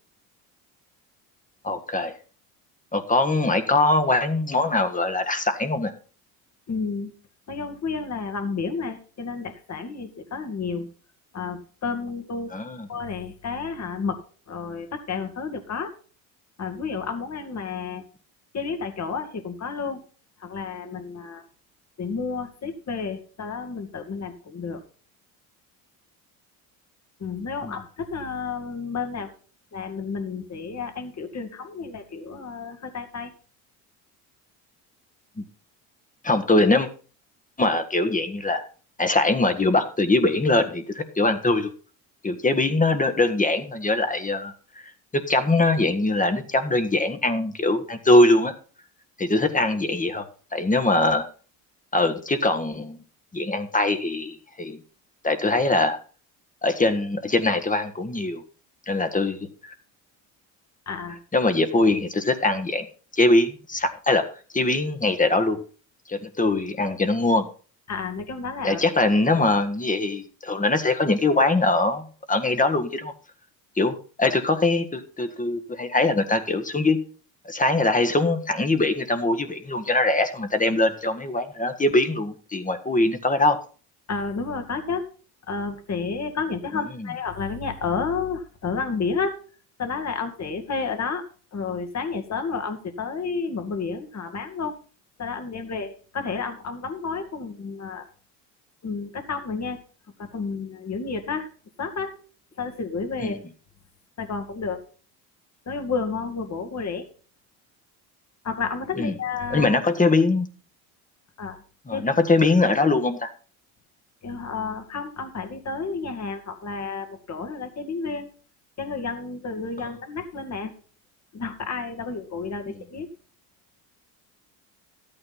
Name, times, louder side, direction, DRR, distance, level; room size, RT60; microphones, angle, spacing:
voice 1, 1.6-2.1 2.9-5.9 12.5-12.9 27.6-27.7 35.4-35.5 36.2-36.9 37.6-38.6 39.0-41.7 42.2-44.5 45.1-48.5 49.2-50.2 50.5-51.3 51.9-53.0 53.3-54.8 55.2-56.0 56.6-58.4 58.9-59.7 61.3-62.9 63.1-64.2 64.5-65.6 66.1-67.5 68.6-73.1 73.8-77.0 77.4-83.6 87.0-87.1 103.2-103.3 109.0-109.1 109.5-110.5 111.9-113.3, left 2 dB, 20° left, 10 dB, 1.6 m, -22 dB
voice 2, 6.7-7.1 7.5-10.9 11.3-12.5 12.9-14.2 14.5-15.9 16.6-18.0 18.5-20.0 20.4-21.4 22.0-24.8 27.2-29.3 29.7-33.3 60.9-61.2 67.9-68.8 84.1-85.1 85.5-89.3 89.8-91.2 91.5-94.8 95.2-98.1 98.8-99.8 100.2-101.5 101.8-102.1 102.6-103.4 104.2-104.8 105.7-107.1 108.4-109.8 111.4-111.6 111.9-112.1 114.2-118.3 118.8-120.7 121.3-123.1, left 5 dB, 40° left, 6 dB, 2.2 m, -31 dB
13.0 x 8.9 x 4.1 m, 0.39 s
supercardioid pair, 80°, 43 cm